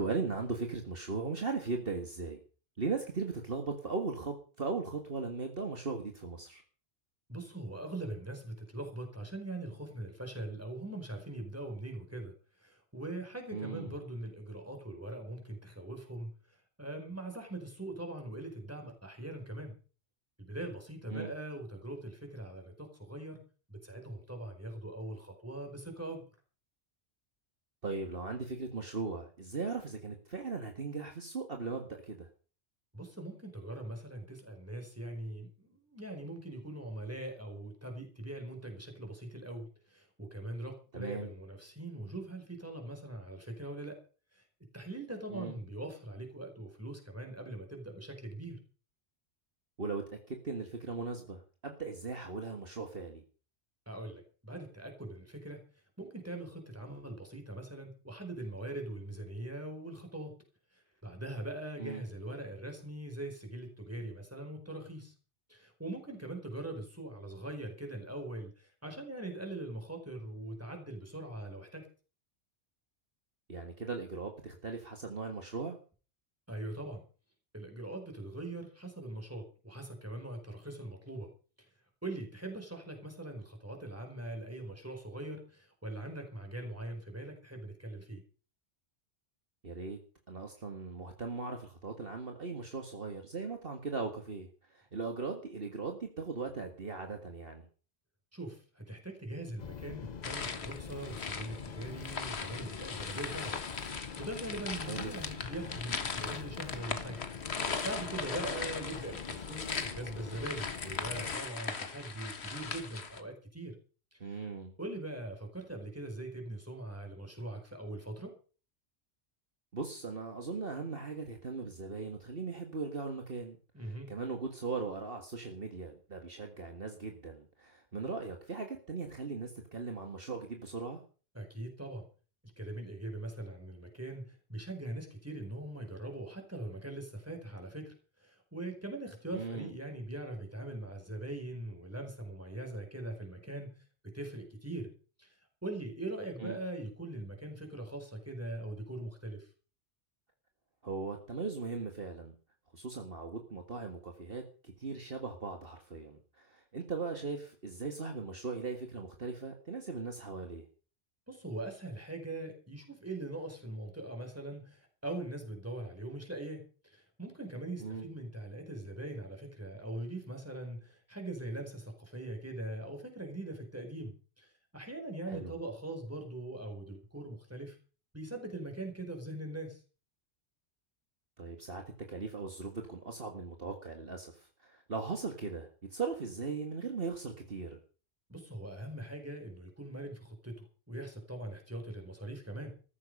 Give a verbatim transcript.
وقال إن عنده فكرة مشروع ومش عارف يبدأ إزاي. ليه ناس كتير بتتلخبط في أول خط في أول خطوة لما يبدأوا مشروع جديد في مصر؟ بُص، هو أغلب الناس بتتلخبط عشان يعني الخوف من الفشل أو هم مش عارفين يبدأوا منين وكده، وحاجة كمان امم برضه إن الإجراءات والورق ممكن تخوّفهم آآ، مع زحمة السوق طبعًا وقلة الدعم أحيانًا كمان. البداية البسيطة امم بقى وتجربة الفكرة على نطاق صغير بتساعدهم طبعًا ياخدوا أول خطوة بثقة أكبر. طيب لو عندي فكرة مشروع إزاي أعرف إذا كانت فعلا هتنجح في السوق قبل ما أبدأ كده؟ بُص، ممكن تجرّب مثلًا تسأل ناس يعني يعني ممكن يكونوا عملاء أو تبي تبيع المنتج بشكل بسيط الأول، وكمان را راقب تمام. المنافسين وشوف هل في طلب مثلًا على الفكرة والّا لأ. التحليل ده امم طبعًا بيوفّر عليك وقت وفلوس كمان قبل ما تبدأ بشكل كبير. ولو اتأكدت إن الفكرة مناسبة أبدأ إزاي أحولها لمشروع فعلي؟ هاقول لك، بعد التأكد من الفكرة ممكن تعمل خطة عمل بسيطة مثلًا وحدد الموارد والميزانية والخطوات. بعدها بقى امم جهّز الورق الرسمي زي السجل التجاري مثلًا والتراخيص. وممكن كمان تجرّب السوق على صغير كده الأول عشان يعني تقلل المخاطر وتعدّل بسرعة لو احتجت. يعني كده الإجراءات بتختلف حسب نوع المشروع؟ أيوه طبعًا، الإجراءات بتتغيّر حسب النشاط وحسب كمان نوع التراخيص المطلوبة. قُل لي تحب أشرح لك مثلًا الخطوات العامة لأي مشروع صغير والّا عندك مجال معيّن في بالك تحب نتكلم فيه؟ يا ريت، أنا أصلا مهتم أعرف الخطوات العامة لأي مشروع صغير زي مطعم كده أو كافيه. الإجراءات دي الإجراءات دي بتاخد وقت قد إيه عادة يعني؟ شوف، هتحتاج تجهّز المكان وتطلّع الرخصة والسجل التجاري وكمان البطاقة الضريبية بتاعتك، وده غالبًا حلو. يعني بياخد من أسبوعين لشهر والّا حاجة. بعد كده بقى يبدأ التسويق وجذب الزباين، وده طبعًا تحدي كبير جدًا في أوقات كتير. امم قُل لي بقى فكّرت قبل كده إزاي تبني سمعة لمشروعك في أول فترة؟ بص أنا أظن أهم حاجة تهتم بالزباين وتخليهم يحبوا يرجعوا المكان. اهم. كمان وجود صور وآراء على السوشيال ميديا ده بيشجع الناس جدا. من رأيك في حاجات تانية تخلي الناس تتكلم عن مشروع جديد بسرعة؟ أكيد طبعًا، الكلام الإيجابي مثلًا عن المكان بيشجّع ناس كتير إن هم يجرّبوا حتى لو المكان لسه فاتح على فكرة، وكمان اختيار فريق امم يعني بيعرف يتعامل مع الزباين ولمسة مميزة كده في المكان بتفرق كتير. قُل لي إيه رأيك امم بقى يكون للمكان فكرة خاصة كده أو ديكور مختلف؟ هو التميز مهم فعلا، خصوصا مع وجود مطاعم وكافيهات كتير شبه بعض حرفيا. انت بقى شايف ازاي صاحب المشروع يلاقي فكرة مختلفة تناسب الناس حواليه؟ بُص، هو أسهل حاجة يشوف إيه اللي ناقص في المنطقة مثلًا أو الناس بتدوّر عليه ومش لاقياه. ممكن كمان يستفيد امم من تعليقات الزباين على فكرة أو يضيف مثلًا حاجة زي لمسة ثقافية كده أو فكرة جديدة في التقديم. أحيانًا يعني حلو. طبق خاص برضه أو ديكور مختلف بيثبّت المكان كده في ذهن الناس. طيب ساعات التكاليف او الظروف بتكون اصعب من المتوقع للأسف. لو حصل كده يتصرف ازاي من غير ما يخسر كتير؟ بُص، هو أهم حاجة إنه يكون مرن في خطته ويحسب طبعًا احتياطي للمصاريف كمان.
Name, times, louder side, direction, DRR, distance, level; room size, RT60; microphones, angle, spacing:
voice 1, 0.0-2.4 2.8-6.6 13.5-13.9 21.1-21.3 27.8-32.3 40.9-41.3 45.3-45.5 49.8-53.2 61.8-62.0 73.5-75.8 89.6-90.0 90.3-97.7 104.8-105.1 114.2-114.7 119.7-123.6 124.1-131.0 139.3-139.7 146.4-146.6 150.8-152.3 152.7-160.6 167.8-168.0 175.3-175.5 181.4-181.8 182.1-187.8, right 4 dB, 55° right, 4 dB, 2.0 m, -38 dB
voice 2, 7.3-12.3 12.6-16.3 16.8-19.7 20.4-23.4 23.7-26.2 32.9-44.0 44.3-44.4 44.7-48.6 53.9-55.6 56.0-60.3 61.0-65.1 65.5-71.9 76.5-77.0 77.5-81.3 82.0-88.2 98.3-103.6 103.9-107.2 107.8-113.7 114.1-114.5 114.8-118.3 123.7-124.1 131.3-132.0 132.6-137.9 138.2-143.7 144.1-144.9 145.2-145.3 145.6-149.5 161.3-177.8 178.1-179.8 188.3-192.7, right 1 dB, 10° right, 3 dB, 4.8 m, -42 dB
sound 1, 99.6-111.4, left 6 dB, 40° left, 0.9 m, -44 dB
sound 2, 100.2-113.2, left 5 dB, 70° left, 1.7 m, -39 dB
14.5 x 14.0 x 5.5 m, 0.39 s
omnidirectional pair, 1.1 m